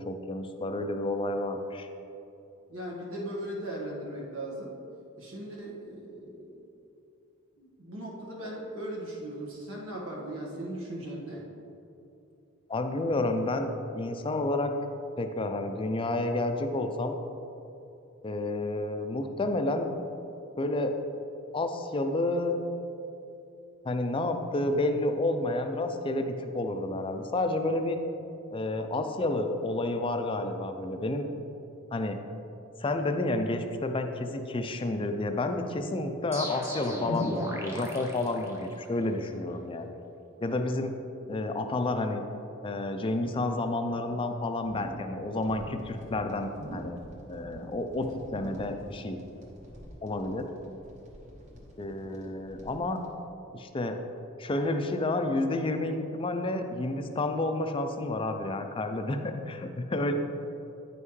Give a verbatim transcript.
okyanuslar. Öyle bir olay varmış. Yani bir de böyle değerlendirmek lazım. E şimdi e, bu noktada ben öyle düşünürdüm. Sen ne yapardın? Yani senin düşüncen ne? Abi bilmiyorum, ben insan olarak tekrar hani dünyaya gelecek olsam eee, muhtemelen böyle Asyalı, hani ne yaptığı belli olmayan rastgele bir tip olurdum herhalde. Sadece böyle bir eee, Asyalı olayı var galiba böyle. Benim hani sen dedin ya geçmişte ben kesin keşişimdir diye. Ben de kesin muhtemelen Asyalı falandır. Böyle Japon falandır geçmişte, öyle düşünüyorum yani. Ya da bizim e, atalar hani e, Cengiz Han zamanlarından falan, belki hani o zamanki Türklerden, hani e, o, o tiplemede bir şey olabilir. E, Ama işte şöyle bir şey de var. yüzde yirmi ihtimalle Hindistan'da olma şansın var abi ya, Karlı'da. Öyle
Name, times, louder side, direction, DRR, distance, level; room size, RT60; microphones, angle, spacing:
voice 1, 0.0-1.9 12.7-14.7 15.2-17.2 18.2-19.9 20.6-20.9 21.5-22.6 23.8-28.0 28.5-31.3 31.9-32.2 32.8-39.9 40.4-40.9 41.3-42.2 42.6-47.0 47.3-49.2 50.0-50.5 51.8-53.0 53.5-54.0 54.4-60.1, left 2 dB, 25° left, 6 dB, 0.4 m, -30 dB
voice 2, 2.7-4.7 5.2-6.6 7.6-11.4, right 1 dB, 70° right, -4 dB, 1.6 m, -38 dB
sound 1, 36.3-39.1, equal, 15° right, 0.7 m, -35 dB
sound 2, 43.1-43.6 43.9-44.2 44.6-45.1 45.5-45.9 46.5-47.1 47.3-47.8 48.2-48.8 49.1-49.2, right 1 dB, 90° right, 1.6 m, -45 dB
sound 3, 45.3-53.1, equal, 35° right, 1.1 m, -50 dB
9.2 x 5.5 x 3.2 m, 2.8 s
head